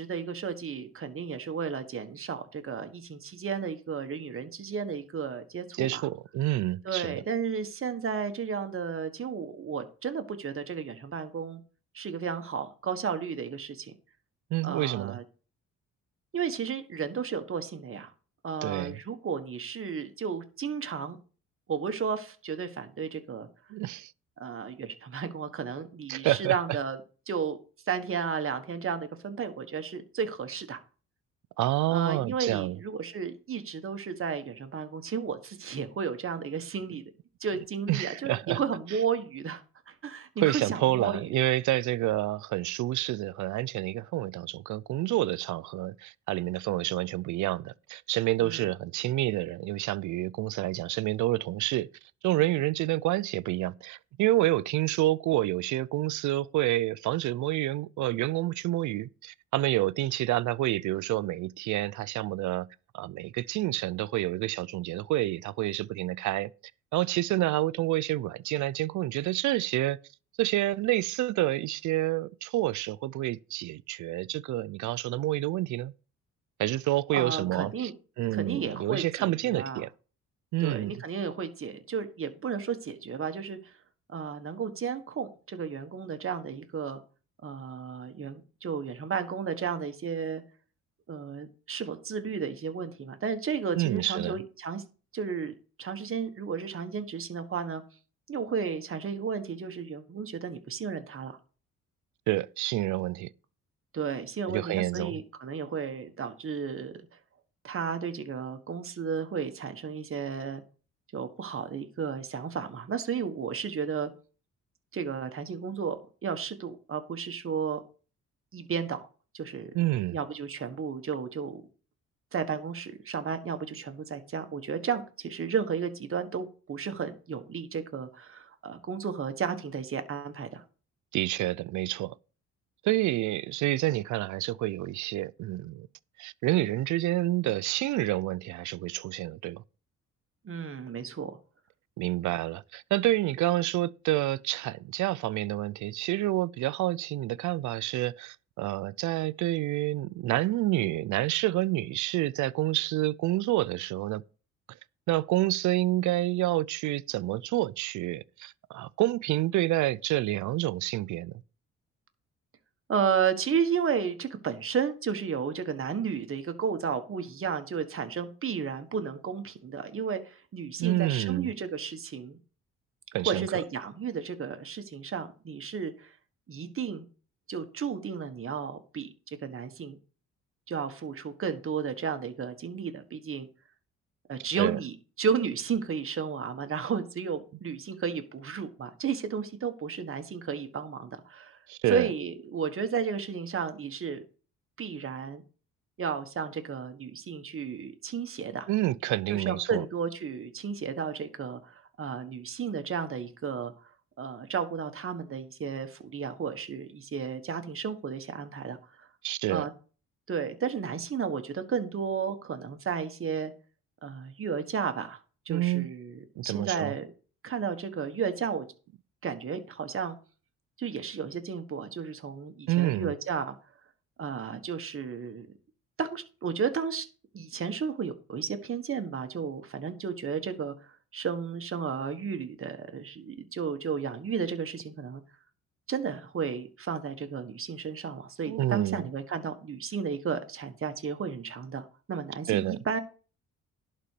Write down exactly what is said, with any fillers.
的一个设计，肯定也是为了减少这个疫情期间的一个人与人之间的一个接触嘛。接触，嗯，是对，的。但是现在这样的其实我我真的不觉得这个远程办公是一个非常好、高效率的一个事情。嗯，为什么呢？呃，因为其实人都是有惰性的呀。呃，对。如果你是就经常我不是说绝对反对这个，呃，远程办公啊，可能你适当地就三天啊、两天这样的一个分配，我觉得是最合适的。呃，哦，因为这样。你如果是一直都是在远程办公，其实我自己也会有这样的一个心理的就经历啊，就是你会很摸鱼的，你会想会想偷懒，因摸鱼。为在这个很舒适的、很安全的一个氛围当中，跟工作的场合，它里面的氛围是完全不一样的。身边都是嗯。很亲密的人，因为相比于公司来讲，身边都是同事，这种人与人之间的关系也不一样。因为我有听说过有些公司会防止摸鱼员呃，员工去摸鱼，他们有定期地安排会议，比如说每一天他项目的，呃，每一个进程都会有一个小总结的会议，它会议是不停地开。然后其次呢，还会通过一些软件来监控，你觉得这些这些类似的一些措施，会不会解决这个你刚刚说的摸鱼的问题呢？还是说会有呃，什么，肯定肯定也嗯，有一会解些看不见决啊。的点？对，你嗯。肯定也会解就是也不能说解决吧，就是，呃，能够监控这个员工的这样的一个，呃，远就远程办公的这样的一些，呃，是否自律的一些问题嘛。但是这个其实嗯，长久是的。长就是长时间如果是长时间执行的话呢，又会产生一个问题，就是员工觉得你不信任他了。是，信任问题。对，信任那就问题，那所很严重。以可能也会导致他对这个公司会产生一些就不好的一个想法嘛。那所以我是觉得这个弹性工作要适度，而不是说一边倒，就是嗯。要不就全部就就在办公室上班，要不就全部在家。我觉得这样其实任何一个极端都不是很有利这个，呃，工作和家庭的一些安排的。的确的，没错。所以所以在你看来还是会有一些，嗯，人与人之间的信任问题还是会出现的，对吗？嗯，没错。明白了。那对于你刚刚说的产假方面的问题，其实我比较好奇你的看法是，呃，在对于男女男士和女士在公司工作的时候呢，那公司应该要去怎么做去，啊，公平对待这两种性别呢？呃，其实因为这个本身就是由这个男女的一个构造不一样，就会产生必然不能公平的。因为女性在生育嗯。这个事情，很或者是在深刻。养育的这个事情上，你是一定就注定了你要比这个男性就要付出更多的这样的一个精力的。毕竟，呃，只有是。你只有女性可以生娃嘛，然后只有女性可以哺乳嘛，这些东西都不是男性可以帮忙的。所是。以我觉得在这个事情上，你是必然要向这个女性去倾斜的，嗯，肯定就是要更没错。多去倾斜到这个，呃，女性的这样的一个，呃，照顾到她们的一些福利啊，或者是一些家庭生活的一些安排的。是。呃，对，但是男性呢，我觉得更多可能在一些，呃，育儿假吧，就嗯，是怎么说？现在看到这个育儿假，我就感觉好像就也是有一些进步啊。就是从以前的育儿嗯。假，呃，就是当时我觉得当时以前是会有一些偏见吧，就反正就觉得这个生生儿育女的是就就养育的这个事情，可能真的会放在这个女性身上嘛。所以当下你嗯。会看到女性的一个产假其实会很长的，那么男是的。性一般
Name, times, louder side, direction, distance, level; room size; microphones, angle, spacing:
voice 1, 0.0-6.1 6.8-11.6 11.9-13.9 14.6-15.2 16.3-18.1 18.4-21.2 21.7-23.5 24.4-27.0 27.3-27.6 27.9-30.8 31.9-37.0 37.4-41.2 48.4-48.7 77.1-77.9 78.3-79.8 80.6-83.7 84.1-87.0 87.4-90.4 91.1-94.8 95.1-97.8 98.3-101.4 103.9-106.9 107.6-110.6 111.1-114.1 114.9-116.0 116.2-117.8 118.5-119.1 119.3-119.7 120.1-121.6 122.3-130.6 140.4-141.3 162.9-172.4 173.2-176.1 176.5-177.0 177.5-180.0 180.7-183.5 184.3-191.6 191.9-194.2 194.8-195.4 196.0-198.7 199.3-203.7 204.2-209.1 209.5-209.7 210.3-213.5 214.0-215.2 215.5-217.1 217.4-218.6 219.2-220.2 220.8-223.5 224.2-225.5 226.0-227.1 227.3-230.7 231.1-235.2 235.9-243.0, right 6 dB, 45° right, 1.4 m, -33 dB
voice 2, 5.7-7.2 14.5-15.2 18.6-19.0 23.7-24.1 26.1-26.6 31.6-32.8 37.9-38.6 40.4-51.9 52.2-62.7 62.9-66.5 66.9-70.0 70.4-75.9 76.6-77.9 78.2-79.9 80.5-81.0 93.7-94.4 102.3-103.3 104.5-105.1 119.7-120.2 131.1-132.2 132.8-135.9 136.2-139.6 142.0-154.2 154.7-154.8 155.1-161.4 170.8-171.5 173.1-173.5 184.6-184.8 191.7-192.1 198.7-199.8 209.2-209.7 215.5-215.9 216.4-216.9 222.7-223.1 238.5-239.0 242.5-242.8, right 16 dB, 75° right, 0.5 m, -28 dB
11.0 x 4.3 x 6.6 m
cardioid pair, 90°, 30 cm